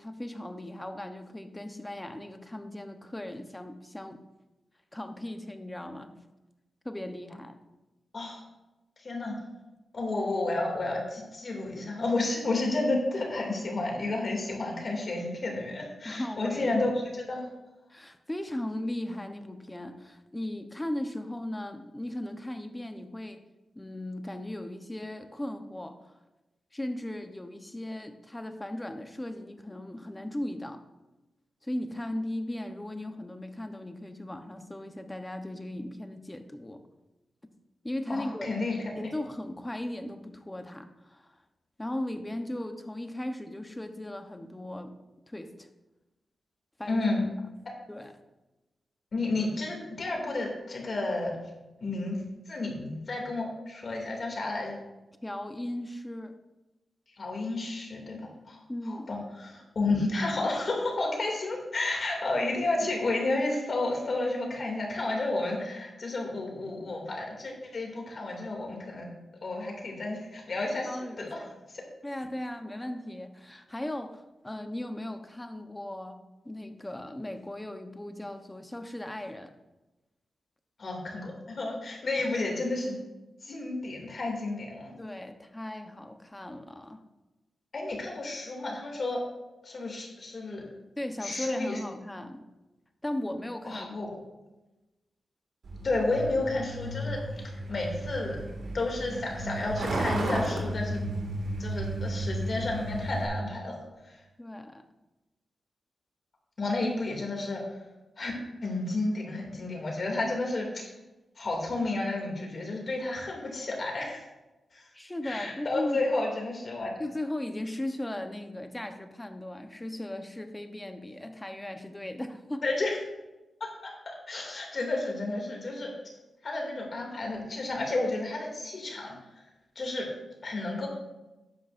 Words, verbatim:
他非常厉害，我感觉可以跟西班牙那个看不见的客人相相 compete， 你知道吗？特别厉害。哦，天呐！哦，我我我要我要记记录一下。我是我是真的很喜欢一个很喜欢看悬疑片的人，我竟然都不知道。非常厉害那部片，你看的时候呢，你可能看一遍，你会嗯感觉有一些困惑，甚至有一些它的反转的设计，你可能很难注意到。所以你看完第一遍，如果你有很多没看懂，你可以去网上搜一下大家对这个影片的解读，因为它那个节奏很快，一点都不拖沓。然后里边就从一开始就设计了很多 twist， 反转，对。你你这第二部的这个名字，你再跟我说一下叫啥来着？调音师。调音师对吧？嗯，好棒，嗯，太好了，好开心，我一定要去，我一定要去搜搜了之后看一下，看完之后我们就是我我我把这这一部看完之后，我们可能我还可以再聊一下心得。对呀对呀，没问题。还有呃，你有没有看过那个美国有一部叫做《消失的爱人》？哦，看过，那一部也真的是经典，太经典了。对，太好看了。哎，你看过书吗？他们说是不是是不是？对，小说也很好看，但我没有看过。对，我也没有看书，就是每次都是想想要去看一下书，但是就是时间上面太难安排了。对，我那一部也真的是很经典，很经典。我觉得他真的是好聪明啊，那个女主角就是对他恨不起来。是的，到最后真的是完，就最后已经失去了那个价值判断，失去了是非辨别，他永远是对的。对，这真的是真的是，就是他的那种安排的智商，而且我觉得他的气场就是很能够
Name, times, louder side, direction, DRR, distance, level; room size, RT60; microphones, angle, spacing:
voice 1, 0.0-4.2 4.9-6.1 6.8-7.6 16.0-16.7 17.9-23.4 23.8-26.0 26.7-30.8 31.6-36.8 37.8-38.5 38.9-41.4 41.8-44.9 45.3-45.7 46.8-47.1 47.9-48.1 55.2-56.4 58.7-59.1 70.8-71.5 72.0-79.5 85.0-87.0 91.0-92.5 93.0-94.0 104.4-104.8 114.9-116.0 117.0-122.6, left 1 dB, 15° left, 7 dB, 0.9 m, -37 dB
voice 2, 9.0-9.4 9.9-17.5 38.1-39.1 46.9-47.2 49.1-51.4 51.8-52.2 52.5-54.8 57.2-58.6 58.9-69.1 69.4-70.9 71.2-71.4 80.8-83.0 83.4-84.9 87.7-89.2 89.6-90.7 91.2-91.8 93.6-94.2 95.8-98.4 98.7-101.0 101.6-103.8 104.0-104.2 106.6-107.8 108.2-108.3 108.6-110.9 111.4-114.2 114.7-114.9 115.2-116.9 122.6-123.0 123.6-123.9 124.3-125.9 126.4-129.1 129.8-130.1 130.4-130.9, left 2 dB, 50° left, 0 dB, 2.6 m, -31 dB
Truck, 95.6-103.3, right 1 dB, 75° right, 2.1 m, -33 dB
12.0 x 9.8 x 2.6 m, 1.0 s
wide cardioid pair, 95°, 0 cm